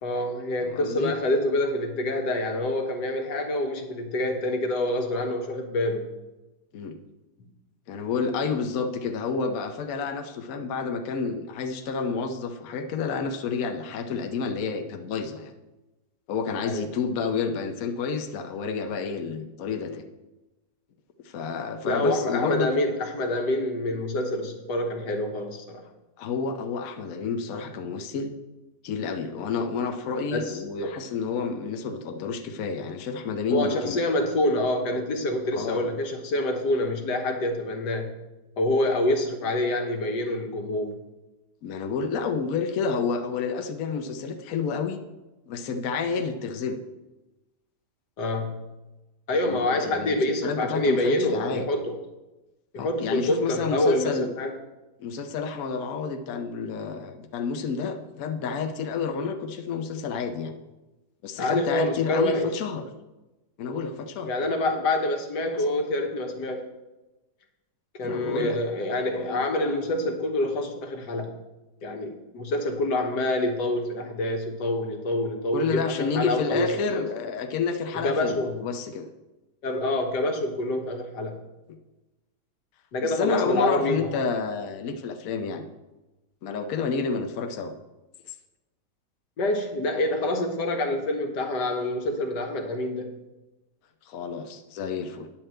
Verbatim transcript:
آه، هي فاهم القصة بقى قصدي؟ خدته كده في الاتجاه ده، يعني هو كان بيعمل حاجة ومشي في الاتجاه التاني كده، هو غصب عنه مش واخد باله. مم. يعني بقول ايوه بالظبط كده، هو بقى فجأة لقى نفسه فاهم، بعد ما كان عايز يشتغل موظف وحاجات كده لقى نفسه رجع لحياته القديمة اللي هي كانت بايظة يعني. هو كان عايز أيوة. يتوب بقى ويبقى انسان كويس، لا هو رجع بقى ايه للطريق ده تاني. ف... لا هو فبس أحمد أحمد وبرضه أمين أحمد أمين من مسلسل الصفارة كان حلو خالص الصراحة. هو هو احمد امين بصراحة كممثل تقيل قوي، وانا وانا في رايي بس وحاسس ان هو من الناس ما بتقدروش كفايه يعني. شايف احمد امين هو يمكن. شخصية مدفونة، اه كانت لسه كنت لسه أقول اه لك هي شخصية مدفونة، مش لاقي حد يتبناه أو هو أو يصرف عليه يعني يبينه للجمهور. ما انا بقول لا، وغير كده هو هو للاسف بيعمل مسلسلات حلوه قوي، بس الدعايه هي اللي بتغزله. اه ايوه، ما هو ال- عايز حد يبقى المسلسلات يصرف عشان بتاعته ما خدتش يبينه دعايه. يحطه اه يحطه في يعني شوف البوستر مثلا الاول مسلسل، مثلا حاجه. مسلسل احمد العوضي بتاع ال- بتاع الموسم ده خد دعايه كتير قوي، رغم ان انا كنت شايف انه مسلسل عادي يعني، بس خد عادي دعايه خالص كتير وكان قوي وحش. فاتشهر. انا بقول لك فاتشهر. يعني انا بع- بعد ما سمعته قلت يا ريتني ما سمعته. انا كان بقول لك. آه، يعني عمل المسلسل كله لخصه في اخر حلقه. يعني المسلسل كله عمال يطول في الاحداث، يطول يطول يطول، كل ده جه في اخر عشان يجي حلقه في وخلص الاخر المسلسل. آه، اكن اخر حلقه فيلم وكبسهم. وبس كده. كب... اه كبسهم كلهم في اخر حلقه. احنا كده بس انا اول خلصنا مره اعرف ان انت العالمين. ليك في الافلام يعني. ما لو كده ما نيجي نبقى نتفرج سوا. ماشي، لا ايه ده، خلاص نتفرج على الفيلم بتاع على المسلسل بتاع احمد امين ده. خلاص زي الفل.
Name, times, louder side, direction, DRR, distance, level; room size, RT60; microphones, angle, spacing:
voice 1, 0.0-6.1 16.6-16.9 21.8-25.8 30.3-30.9 33.5-38.1 38.6-40.9 48.2-48.6 49.3-52.0 52.7-54.6 61.4-62.5 64.3-66.7 67.9-71.3 71.8-77.1 78.0-78.6 79.6-81.4 82.9-84.1 89.4-93.1, left 1 dB, 90° left, 4 dB, 1.8 m, -26 dB
voice 2, 0.6-1.1 6.7-6.9 7.9-15.5 16.3-20.0 21.2-22.7 26.2-28.3 28.8-34.0 35.5-35.9 41.6-45.0 45.5-46.8 49.3-51.7 52.8-54.3 55.0-60.5 61.2-62.8 63.6-64.3 65.5-65.6 68.0-68.6 75.5-79.1 83.0-85.7 86.4-87.7 88.2-88.3 94.1-95.3, left 5 dB, 65° left, 5 dB, 1.1 m, -30 dB
9.7 x 4.4 x 7.6 m, 1.1 s
omnidirectional pair, 1.8 m